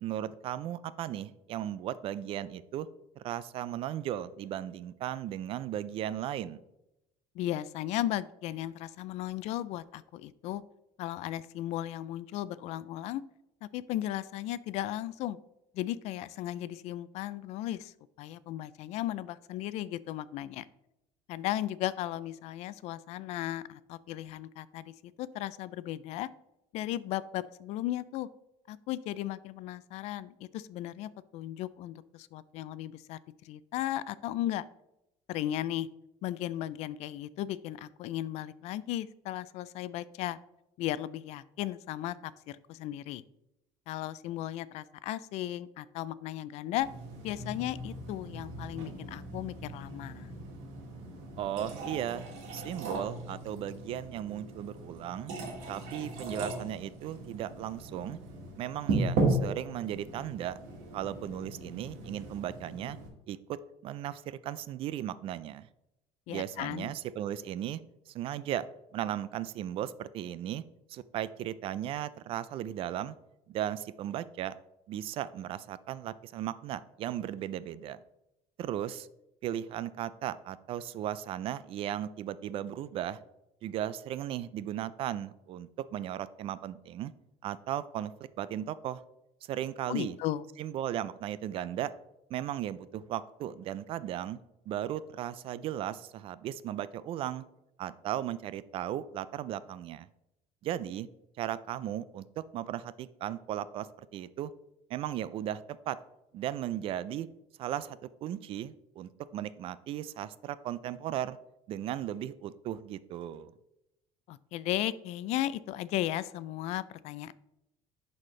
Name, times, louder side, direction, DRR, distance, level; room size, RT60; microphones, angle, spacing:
voice 1, 0.0-2.9 3.2-6.6 51.4-55.3 55.7-58.2 58.6-60.6 60.9-63.0 63.3-63.6 63.8-65.7 66.3-67.8 68.1-68.6 68.9-70.6 70.9-73.1 73.5-74.6 74.9-78.0 78.6-79.1 79.4-83.2 83.6-87.1 87.4-88.1 88.4-89.0 89.5-90.1 90.6-91.9 92.3-94.4 94.7-97.4 97.8-100.1 100.6-101.1 101.4-104.5 104.9-106.0 106.3-107.3 107.6-111.4 111.7-113.5, right 11 dB, 50° right, 16 dB, 0.4 m, -36 dB
voice 2, 7.3-10.6 11.0-13.2 13.6-15.4 15.7-20.7 21.3-26.3 26.7-28.3 28.7-33.2 33.4-34.7 35.3-35.9 36.2-40.4 40.8-42.2 42.5-43.2 43.9-46.9 47.2-50.3 66.3-66.9 89.9-90.4 114.3-117.3, left 13 dB, 65° left, 17 dB, 0.4 m, -36 dB
sound 1, 46.8-63.1, right 2 dB, 85° right, 2.0 m, -37 dB
11.0 x 4.3 x 3.2 m, 0.87 s
cardioid pair, 150°, 12 cm